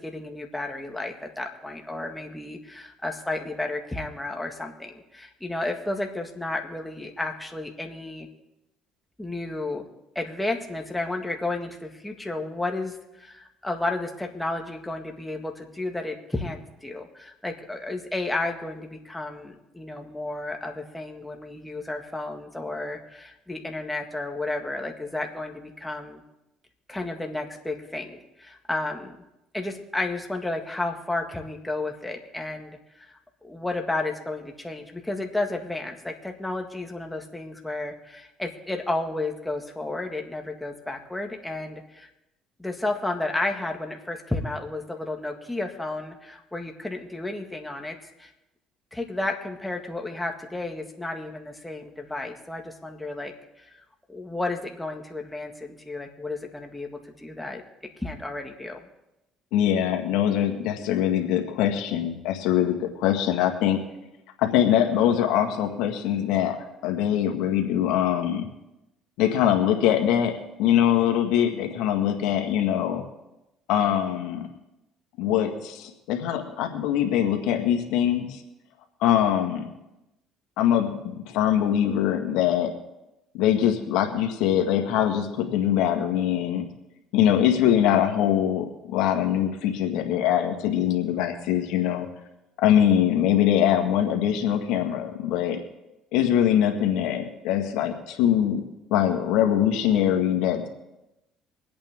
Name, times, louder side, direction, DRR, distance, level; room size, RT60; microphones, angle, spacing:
voice 1, 0.0-8.3 9.2-9.9 10.2-26.2 26.9-29.2 29.5-33.1 33.4-42.1 42.6-48.3 48.9-53.3 53.6-53.7 54.1-57.6 58.0-58.8, left 2 dB, 10° left, 2 dB, 1.9 m, -32 dB
voice 2, 59.5-63.8 64.4-68.5 69.2-70.3 70.6-73.0 73.7-74.5 75.2-78.4 79.0-79.7 80.6-82.7 83.3-86.7 87.1-92.1 92.6-95.6 96.1-98.6 98.9-100.7, left 10 dB, 80° left, 4 dB, 1.7 m, -23 dB
24.0 x 8.8 x 3.7 m, 0.93 s
supercardioid pair, 80°, 0 cm